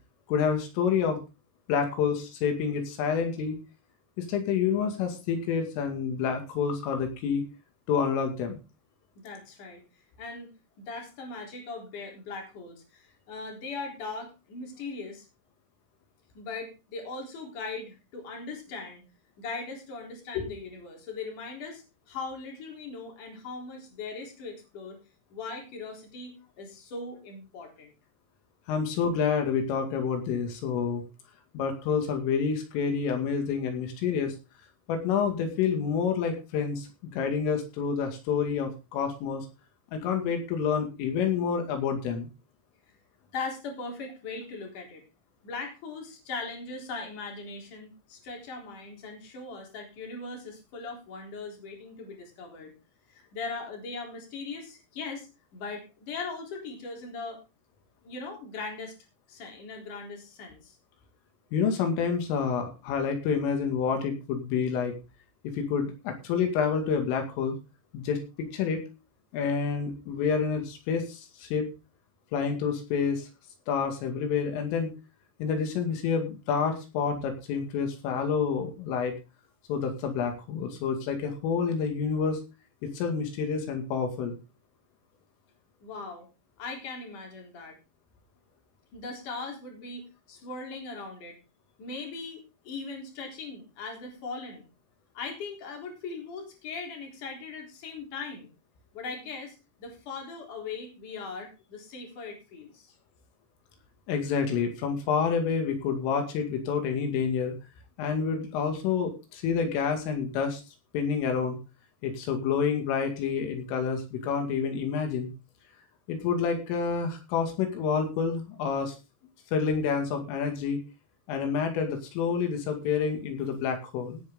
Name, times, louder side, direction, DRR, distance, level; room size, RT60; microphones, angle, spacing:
voice 1, 0.3-1.2 1.7-3.6 4.2-7.4 7.9-8.6 20.3-20.4 28.7-31.0 31.5-34.3 34.9-39.5 39.9-42.3 61.5-65.0 65.4-67.6 67.9-68.9 69.3-71.7 72.3-73.3 73.7-75.0 75.4-79.2 79.7-82.4 82.8-84.4 104.1-107.5 108.0-110.6 110.9-111.6 112.0-115.3 116.1-119.0 119.5-120.8 121.3-124.2, left 6 dB, 85° left, 4 dB, 4.9 m, -28 dB
voice 2, 9.2-9.8 10.2-10.5 10.8-15.3 16.3-19.0 19.4-25.0 25.3-27.9 43.3-45.0 45.4-52.7 53.1-55.3 55.5-57.4 58.0-58.9 59.3-60.8 85.8-86.3 86.6-87.8 88.9-91.4 91.8-94.7 95.1-98.5 98.9-102.9, left 4 dB, 45° left, 1 dB, 5.0 m, -39 dB
17.5 x 9.2 x 3.8 m, 0.29 s
omnidirectional pair, 5.6 m